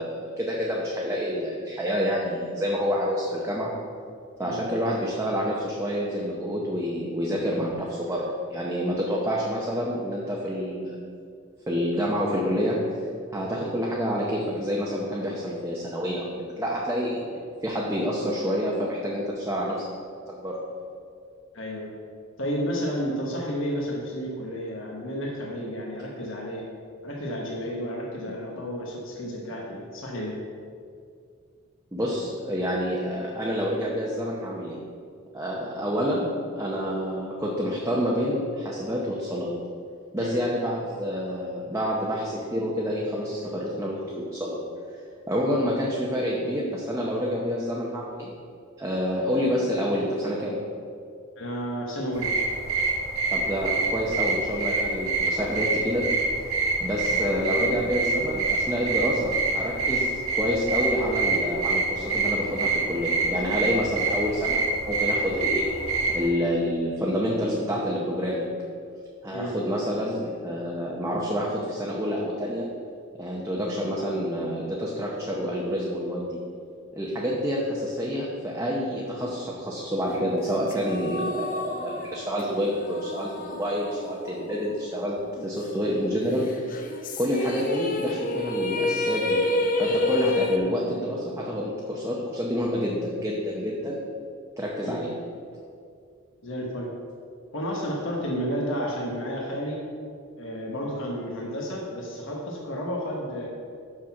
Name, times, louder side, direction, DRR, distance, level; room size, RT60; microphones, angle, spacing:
voice 1, 0.0-3.7 4.4-11.0 11.7-12.8 13.3-19.8 20.3-20.6 28.3-28.4 31.9-34.8 35.3-39.5 40.1-44.6 45.3-48.3 48.8-50.6 53.3-56.1 56.8-65.7 66.1-68.5 69.2-72.7 73.1-76.4 76.9-86.5 87.2-89.4 89.8-94.0 94.6-95.1, equal, 15° right, -4 dB, 0.8 m, -28 dB
voice 2, 21.5-21.9 22.4-26.6 27.0-30.3 40.2-40.4 51.4-52.3 69.3-69.6 94.8-95.0 96.4-96.9 97.5-99.8 100.4-103.5, equal, 60° left, -2 dB, 1.2 m, -31 dB
sound 1, 52.1-66.3, right 3 dB, 85° right, 1.4 m, -26 dB
sound 2, 80.4-85.0 85.4-85.5 86.7-90.6, left 2 dB, 40° left, 0.6 m, -29 dB
6.3 x 5.9 x 5.9 m, 2.3 s
head